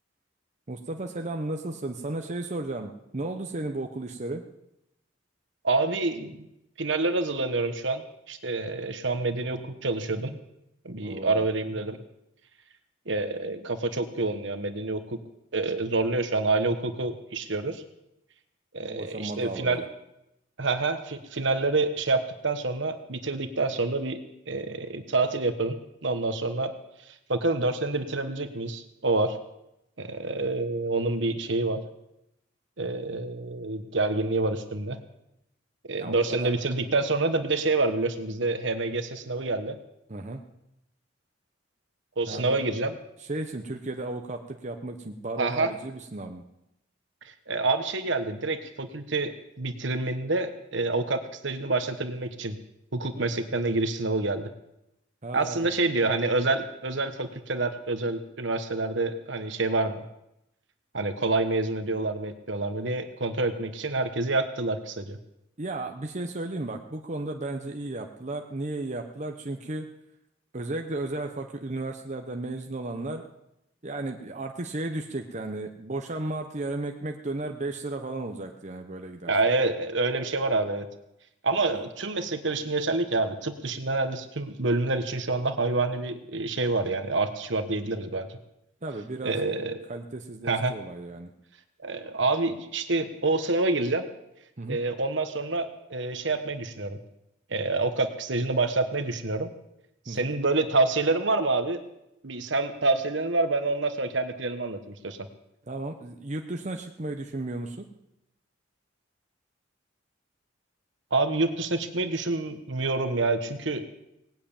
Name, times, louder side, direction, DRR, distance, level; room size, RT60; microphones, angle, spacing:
voice 1, 0.7-4.4 11.0-11.5 18.8-19.8 36.0-36.5 40.1-40.4 42.3-42.6 43.2-46.4 53.1-53.6 55.2-55.7 65.6-69.9 70.5-73.3 73.8-79.3 81.7-81.8 88.8-89.4 89.9-91.3 94.6-94.8 100.1-100.3 105.7-107.9, right 2 dB, 35° right, 4 dB, 0.9 m, -34 dB
voice 2, 5.6-6.5 6.8-10.4 10.8-12.0 13.1-15.2 15.5-17.8 18.7-19.8 20.6-24.2 24.5-26.7 27.3-29.4 30.0-31.8 32.8-35.0 35.8-39.8 42.2-42.9 45.4-45.7 47.5-49.3 49.6-52.6 52.9-54.5 55.3-60.0 60.9-65.2 79.3-80.9 81.4-88.4 89.2-89.8 90.4-90.7 91.8-94.1 94.7-97.0 97.5-99.5 100.1-101.8 102.2-105.2 111.1-113.8, right 3 dB, 65° right, 8 dB, 1.3 m, -27 dB
18.5 x 7.6 x 8.8 m, 0.85 s
head